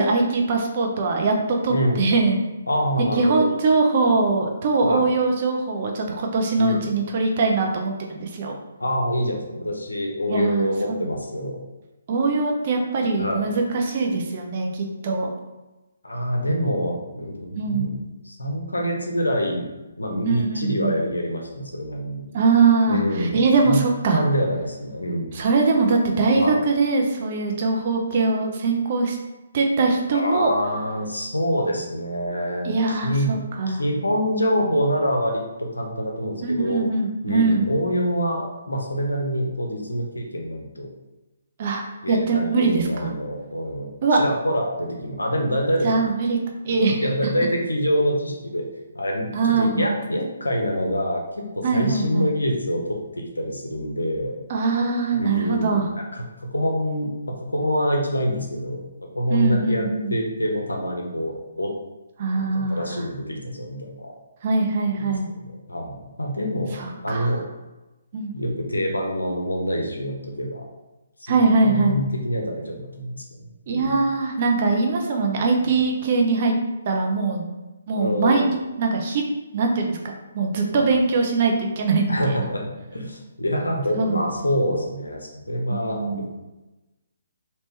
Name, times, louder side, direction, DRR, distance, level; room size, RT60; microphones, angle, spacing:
voice 1, 0.0-2.4 3.1-8.5 10.3-11.0 12.1-15.3 17.5-17.9 20.2-20.9 22.3-24.2 25.3-29.2 29.5-30.5 32.6-33.8 36.4-37.7 41.6-43.1 44.0-44.2 45.8-46.4 46.6-47.1 49.3-50.0 51.6-52.3 54.5-55.9 59.3-60.1 62.2-63.0 64.4-65.3 66.7-67.3 68.1-68.3 71.3-72.0 73.7-76.5 76.9-77.4 77.9-79.2 79.5-82.5 84.0-84.3 85.7-86.3, right 3 dB, 45° right, 1 dB, 0.6 m, -22 dB
voice 2, 1.7-2.1 2.7-3.5 4.8-5.0 6.6-6.8 8.8-11.6 13.2-13.4 16.0-18.0 18.2-19.7 20.0-22.2 22.9-23.8 24.1-25.3 26.3-26.6 30.1-33.4 33.7-36.8 37.2-40.9 42.0-46.0 46.7-48.7 48.9-54.3 55.1-55.8 56.4-58.8 59.1-61.7 62.4-64.1 64.9-66.8 67.0-67.4 68.3-70.7 71.2-73.2 73.7-74.0 75.6-75.8 77.9-78.5 80.7-80.9 82.1-86.3, equal, 90° left, 1 dB, 0.7 m, -26 dB
3.3 x 2.9 x 3.1 m, 1.1 s
figure-of-eight pair, 140°, 0 cm